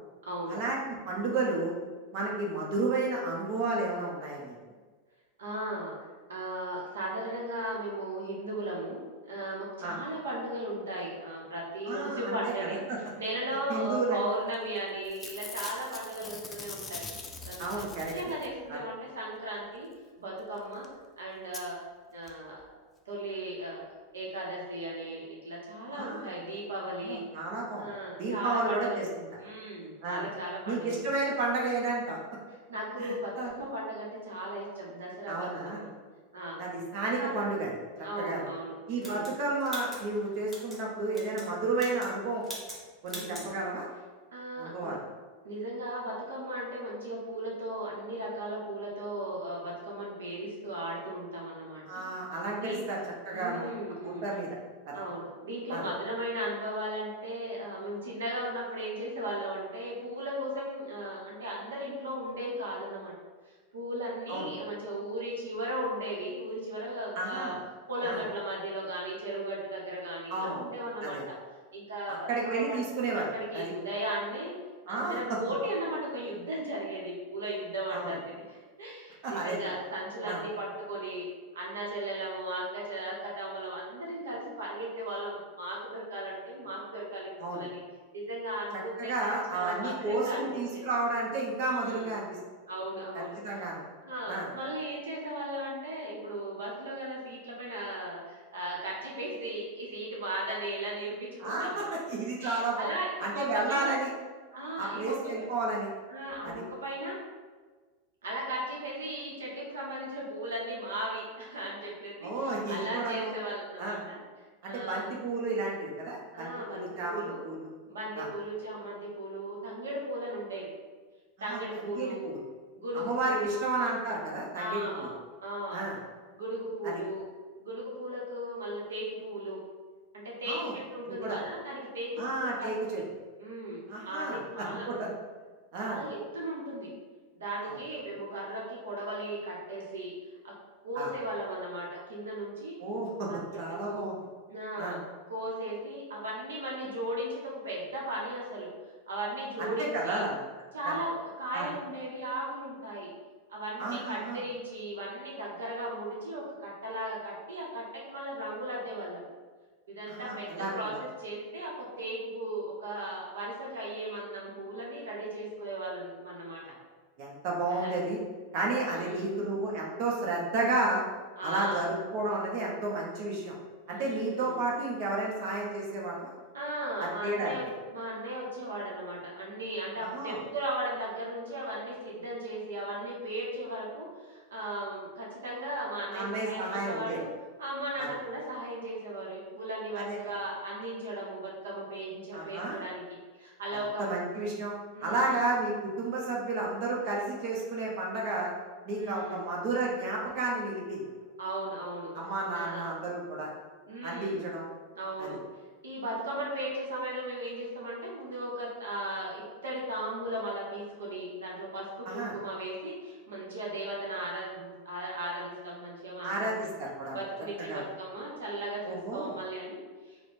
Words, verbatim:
అవును. అలాంటి పండుగలు మనకి మధురమైన అనుభవాలేమైనా ఉన్నాయా మీకు? ఆ! ఆహ్, సాధారణంగా మేము హిందువులము. ఆహ్, మాకు ఆ! చాలా పండుగలుంటాయి. ఆహ్, ఆ! ప్రతిరోజు అంతే కదా! పండగే. నెలలో ఆహ్, హిందువులంటే పౌర్ణమి అని ఇలా చాలా పండుగలొస్తూనే ఉంటాయి. ఆహ్, అవును. కరెక్ట్. ముఖ్యంగా అదే. తీసుకున్నామంటే సంక్రాంతి, బతుకమ్మ అండ్ ఆహ్, తొలి ఆహ్, ఏకాదశి అని ఇట్లా చాలా ఆ! ఉంటాయి. దీపావళి. అమ్మో! చాలా ఆ! బావుంది. చాలా దీపావళి గూడా పండుగలు. చేసుకుంటారు. హ్మ్. ఆ! చాలా చాలా పండుగలు. నీకిష్టమైన పండగ ఏదంటావు? నాకు ఆ! బతుకమ్మ పండగంటే చాలా ఇష్టం. దసరా అవునా? బతుకమ్మ. ఆ! అది స్థానిక చాలా పండుగది అవును. చక్కగాను. అవును. ఈ హ్మ్. బతుకమ్మ నీవు చేసుకుంటున్నప్పుడు ఏదైనా మధురమైన అనుభవం కొన్ని చెప్పగలవా? ఆహ్, ని అనుభవాలు. నిజంగా బతుకమ్మ అంటే మంచిగా పూలతో అన్ని రకాల పూలతో ఆహ్, బతుకమ్మని పేరిస్తూ ఆడుతూ ఉంటామన్నమాట. ఆ! దీ అలంకరిస్తారు చక్కగాను హ్మ్. ఆ బుట్ట హ్మ్. మీద. అది. అవును. దీంట్లో ఆ! మధురమైన అనుభవాలంటే ఆహ్, మేము చిన్నగా ఉన్నప్పుడు ఏం చేసేవాళ్ళమంటే పువ్వుల కోసం ఆహ్, అంటే అందరి ఇంట్లో ఉండేవి కాదన్నమాట. పువ్వులన్నీ అవును. మంచిగా ఊరి చివర ఉండేవి. ఊరి చివర ఆహా! ఆహ్, పొలం ఆ! గట్ల మధ్యలో గాని, చెరువు గట్టు దగ్గర గాని ఇలా అవును. అదే. ఉండేవన్నమాట. ఇంకా అక్కడికెళ్ళి బతుకమ్మ తీసుకునేవారు. అక్కడికి అది. ఉదయాన్నే ఆ! అందరం పోటీ అన్నమాట. ఒక యుద్ధం జరిగేది. పూల యుద్ధం అవును. అంటారు దీన్ని. అదే నిజంగా కదా! ఆ! సంచులన్నీ పట్టుకొని అన్న చెల్లెళ్ళము, అక్క చె అక్క తమ్ములం అందరం కలిసి పరిగెత్తేవాళ్ళం. మాకు దొరకాలంటే మాకు దొరకాలి అవును. పువ్వులని. నిజంగా ఆ చక్కగా అనుభూతయితే చాలా అవన్నీ మధురంగా కోసుకొని అనిపించేది. తీసుకురావడం అంటే ఇంకా హ్మ్. మధురంగా అనిపిస్తుంది. అవును. అవును. ఖచ్చితంగాను. ఆ! ఆ! మళ్ళీ ఏం చేసేవాళ్ళమంటే, ఇప్పుడు బస్సులో గదా! సీట్ల పైన ఆహ్, కర్చీఫేసి ఈ సీటు మాదని ఎలా ఆ! నిరూపించుకుంటామో, ఇది చాలా అలా బావుంది. ఈ అంటే మొక్క పైన వెళ్ళాలని, ఆ! ఆ ఈ మొక్క పై ప్లేస్‌కెళ్ళిపోవాలని. ఆ! ఆ అది. మొక్క పైన అలా కర్చీఫేసి ఈ చెట్టుకి సంబంధించిన పువ్వులన్నీ మావి అని చెప్పేసి ఓహ్! ఇది అలా కూడాను. ఆ! చేసేవాళ్ళనమాట. అంటే ఆహ్, బంతి పువ్వులు ఇలాంటివి కదా! ఆ! బంతి పూలు, బంతి చామంతి పూలు, పూలు. బంతి ఆ! పూలు, చామంతి పూలు, తంగేడు పూలనుండేవి. ఆహా! తంగేడు పూలు, తంగేటి పువ్వులు. గునుగు అమ్మవారికి పూలు. ఇష్టం అని అంటారు కదా! ఆ! తంగేటి పువ్వులు. ఆ! ఆ! గునుగు అది. పూలు, గునుగు పూలకు మళ్ళా తేకి పువ్వులు. అంటే ఆ! తేకి చెట్టు ఇవి ఉంటుంది కూడా. గదా! దానికి తేకి ఆ! పువ్వులు టేకు కడతారు. చెట్టు. హ్మ్. ఆహా! అది అది చాలా కూడాను. ఆ! చాలా ఎత్తునుంటుంది. దానికి అవును. మేము కర్రకి కొడవలి కట్టేసి ఆహ్, ఆ! కోసేవాళ్ళమన్నమాట. కింద నుంచి ఓహ్! చాలా మధ్యలో బావుంది. ఆ! ఆ! కోసేసి అవన్నీ మళ్ళీ జోడించేది ఒక పెద్ద పని అసలు. అవన్నీ అంతే జోడించి కదా! చక్కగాను. చాలా ఆ! కాయలుండేవి, ఆకులుంటాయి. అవన్నీ ఆహాహా! కత్తిరించి, ఇవన్నీ దగ్గరగా ముడిచి ఒక కట్టలాగా కట్టి, ఆ కట్టకి మళ్ళా రంగులద్దేవాళ్ళం. ఇదంతా ఆహా! పెద్ద అలాగ కూడా. ప్రాసెస్ చేస్తే ఒక తేకు పూ ఒక వరుసకి అయ్యే మందం పువ్వులని రెడీ చేసుకునేవాళ్ళం అన్నమాట. ఎంత బావుందది. కానీ అది హ్మ్. నీకు నువ్వు ఎంతో శ్రద్ధగా అలా ఆ! జరుపుకోవడం అన్నది ఎంతో మంచి విషయం. అంటే నీతో హ్మ్. పాటు ఇంకెవరైనా సాయం చేసేవాళ్ళవా? ఆ! అది మా అన్నయ్య చేయడానికి? మా అన్నయ్య వచ్చేవాడన్నమాట. అన్నీ అంటే ఆ ఆహా! తెంపుకురావడం దగ్గర నుంచి అవన్నీ సిద్ధం చేసి, అవన్నీ పేర్చే వరకు ఆహ్, ఖచ్చితంగా మా అన్నయ్య అన్నయ్య సహాయం సహాయం చేసేవాడు. ఉండేది. అమ్మ, నాన్న అది. కూడా సహాయం చేసేవారు. ఈ పువ్వులన్నీ అదే వరుసగా కదా! అందించడము, బతుకమ్మ పేరించ ఆహా! పేర్చడానికి. అలా ఎంత ఒక మంచి విషయం. హ్మ్. అలాగా మీ కుటుంబ సభ్యులందరూ కలిసి చేసుకునే పండగ నీకా ఒక హ్మ్. మధుర జ్ఞాపకాన్ని నిలిపిందక్కడ. అవును. అవును. అమ్మ, నాన్న ఆహ్, అందరూ కూడా హ్మ్. అందించడం. అవును. అది. ఈ బతుకమ్మని పేర్చే సమయంలో మేమేం చేస్తామంటే, ముందు ఒక ఆహ్, ఇత్తడి తాంబూలం అలా తీసుకొని, దాంట్లో పసుపు, ఆహా! కుంకుమ వేసి, మంచిగా దేవతను ఆరాధిం ఆ ఆరాధిస్తాం. మంచిగా మా అమ్మ ఆరాధిస్తారు కూడాను బతుకునిచ్చి చక్కగాను. బతుకమ్మ చల్లగా ఓహో! చూసుకో మమ్మల్ని అని.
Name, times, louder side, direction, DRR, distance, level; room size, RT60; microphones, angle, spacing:
voice 1, 0.2-0.6 5.4-5.9 6.3-12.8 13.2-17.1 17.4-19.9 20.2-20.9 21.2-21.8 22.1-22.8 23.1-23.8 24.1-27.2 27.8-29.1 29.4-31.1 32.7-35.9 36.3-36.6 37.2-37.3 38.0-39.3 43.1-43.5 44.3-45.0 45.4-52.0 52.6-52.8 53.3-54.2 54.9-63.1 63.7-67.6 67.9-71.3 71.7-72.8 73.3-74.5 74.9-81.3 81.5-87.8 88.1-90.5 90.7-90.8 91.6-92.1 92.7-93.4 94.0-101.9 102.4-103.9 104.5-105.5 106.1-107.2 108.2-114.2 114.7-115.1 116.3-117.4 117.8-120.7 121.4-122.3 122.7-123.6 124.6-125.9 126.3-127.3 127.6-129.6 130.1-133.0 133.4-134.9 135.8-136.9 137.4-140.1 140.4-140.5 140.8-142.8 143.3-144.0 144.5-148.7 149.1-150.2 150.7-153.1 153.5-159.2 159.9-166.7 167.7-167.9 168.9-169.3 171.4-171.9 173.9-174.6 176.5-187.3 187.6-194.1 194.9-195.4 198.9-199.5 201.4-202.1 202.5-203.0 203.9-204.5 204.9-205.4 205.8-216.5 217.1-220.3, right 1 dB, 90° right, -3 dB, 0.8 m, -37 dB
voice 2, 1.0-1.7 2.1-4.5 9.8-10.0 11.9-13.0 13.7-14.2 17.6-18.1 18.7-18.8 25.9-26.3 27.0-27.9 28.2-29.0 30.0-30.2 30.7-32.2 33.0-33.5 35.3-35.8 36.6-37.7 38.2-38.5 38.9-42.4 43.0-43.9 44.6-45.0 51.9-53.0 53.2-53.7 54.0-54.6 54.9-55.0 55.7-55.8 64.3-64.5 67.2-67.6 68.0-68.2 70.3-70.6 71.0-71.2 72.1-73.7 74.9-75.4 77.9-78.1 79.2-79.6 80.2-80.4 87.4-87.7 89.0-92.4 93.1-93.8 94.3-94.5 101.4-102.9 103.2-104.1 104.8-105.9 106.4-106.6 112.2-113.3 113.8-114.0 114.6-117.7 118.2-118.3 121.4-122.4 122.9-125.1 125.7-126.0 126.8-127.0 130.5-130.7 131.2-131.4 132.2-133.0 133.9-135.1 135.7-136.0 137.6-137.8 141.0-141.1 142.8-143.3 143.6-144.2 144.8-145.0 149.6-150.4 150.8-150.9 151.5-151.7 153.8-154.4 160.1-160.7 166.6-166.7 167.2-168.2 168.5-171.0 171.4-173.6 173.9-176.3 177.0-177.6 180.1-180.4 186.1-187.2 188.0-188.1 190.0-190.2 192.3-192.9 194.0-194.7 195.0-198.5 198.9-201.0 202.1-203.5 204.0-204.6 205.2-205.3 212.1-212.3 216.2-217.2 217.7-217.8 218.8-219.3, right 2 dB, 55° right, -2 dB, 0.7 m, -32 dB
Packing tape duct tape / Tearing, 14.5-14.8 15.0-18.6 20.6-20.7 20.8-20.9 21.5-21.6 22.3-22.4 22.6-22.7, left 4 dB, 20° left, 0.4 m, -43 dB
sound 1, 39.0-40.8 41.1-41.5 41.7-42.2 42.4-42.8 43.1-43.5, right 1 dB, 10° right, 1.1 m, -42 dB
2.9 x 2.1 x 4.1 m, 1.4 s
hypercardioid pair, 105°, 0 cm